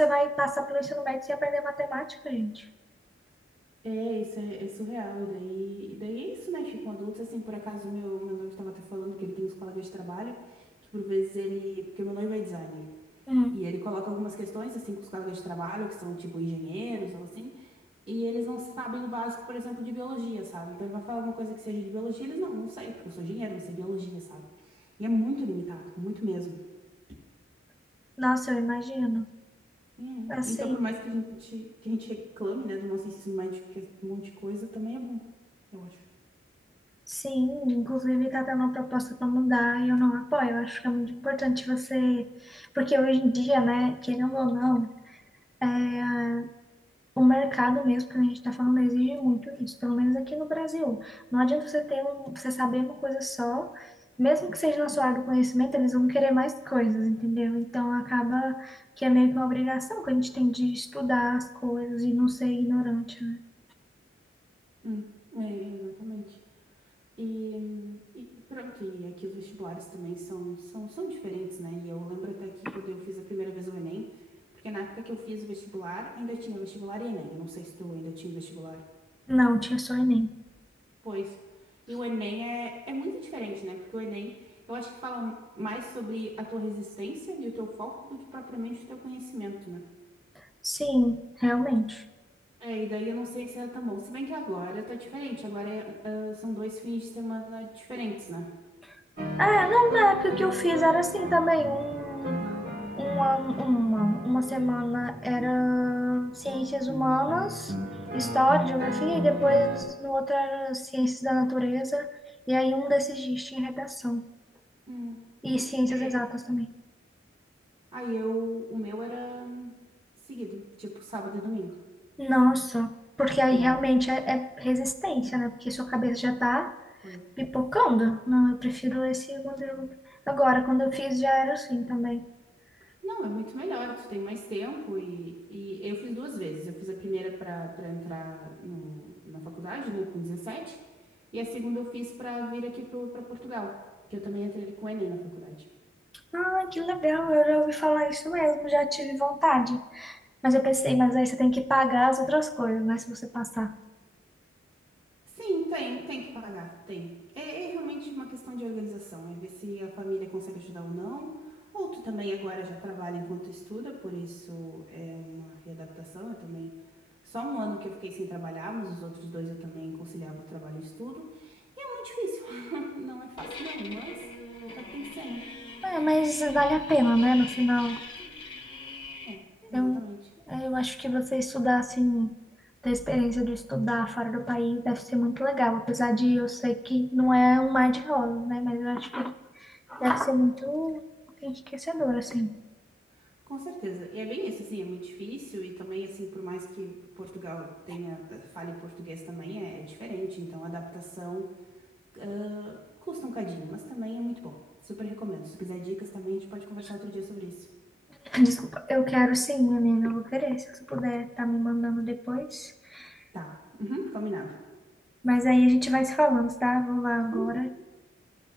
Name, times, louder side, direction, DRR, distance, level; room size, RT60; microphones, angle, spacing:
voice 1, 0.0-2.7 13.3-13.6 28.2-29.2 30.3-30.9 37.1-44.9 45.6-46.5 47.2-53.9 54.2-63.4 72.7-72.8 79.3-80.3 90.6-92.0 99.4-102.6 103.0-107.7 108.1-112.1 112.5-114.3 115.4-116.7 122.2-126.7 127.1-129.9 130.3-132.3 146.3-153.7 175.8-178.0 179.6-180.0 180.5-182.3 182.8-189.3 189.6-191.0 191.4-192.6 208.2-213.2 215.2-217.7, equal, ahead, 10 dB, 0.3 m, -26 dB
voice 2, 3.8-10.6 10.9-12.8 13.5-17.7 18.1-26.6 30.0-35.2 35.7-36.0 64.8-65.0 65.3-66.4 67.2-74.0 74.6-78.8 81.0-81.3 81.9-89.8 92.6-98.5 102.4-102.6 114.9-115.6 115.9-116.1 117.9-119.7 120.3-121.8 123.5-123.8 127.0-127.2 133.0-140.8 141.3-143.7 144.1-145.5 155.3-166.7 167.2-174.2 174.8-175.5 179.2-179.4 179.7-180.2 193.2-201.5 202.1-204.6 204.8-207.7 213.3-213.5 213.8-214.5 217.3-217.5, equal, 25° right, -4 dB, 1.2 m, -36 dB
sound 1, 99.2-109.8, equal, 50° right, 1.8 m, -34 dB
sound 2, 173.4-179.4, left 3 dB, 25° left, 0.7 m, -41 dB
15.0 x 12.5 x 2.3 m, 1.2 s
head